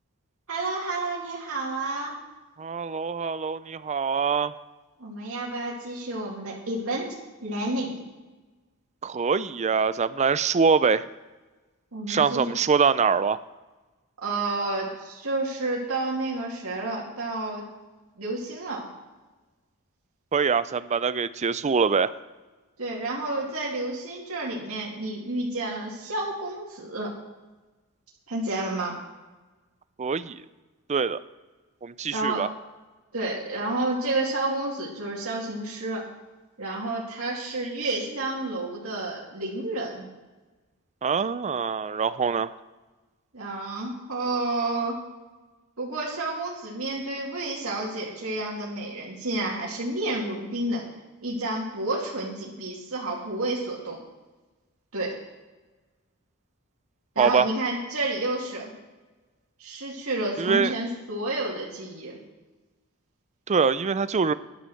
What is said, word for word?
h e l l o h e l l o 你好啊！h e l l o h e l l o 你好啊，我们要不要继续我们的 event planning？可以呀，咱们来说呗。我们上次我们说到哪儿了？呃，就是到那个谁了，到刘星了。可以啊，咱们把它给结束了呗。对，然后在刘星这里面，你遇见了萧公子，看见了吗？可以，对的，我们继续吧。对，然后这个萧公子就是萧行师，然后他是月香楼的伶人。啊，然后呢？然后，不过萧公子面对魏小姐这样的美人，竟然还是面如冰冷，一张薄唇紧闭，丝毫不为所动。对。然后你看这里又是失去了从前所有的记忆。对啊，因为他就是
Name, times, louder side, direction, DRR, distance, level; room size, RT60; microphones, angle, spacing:
voice 1, 0.5-2.1 5.0-7.1 7.4-8.0 11.9-12.5 14.2-17.6 18.2-18.9 22.8-27.1 28.3-28.9 32.1-32.4 33.1-36.0 36.6-40.0 43.3-45.0 45.8-50.9 51.2-54.0 54.9-55.2 57.1-58.7 59.6-62.2, right 2 dB, 70° right, -3 dB, 2.6 m, -30 dB
voice 2, 2.6-4.5 9.0-11.0 12.1-13.4 20.3-22.1 30.0-30.4 30.9-31.2 31.8-32.5 41.0-42.5 57.2-57.5 60.4-60.7 63.5-64.3, right 5 dB, 30° right, 15 dB, 0.4 m, -24 dB
11.0 x 8.2 x 6.4 m, 1.2 s
head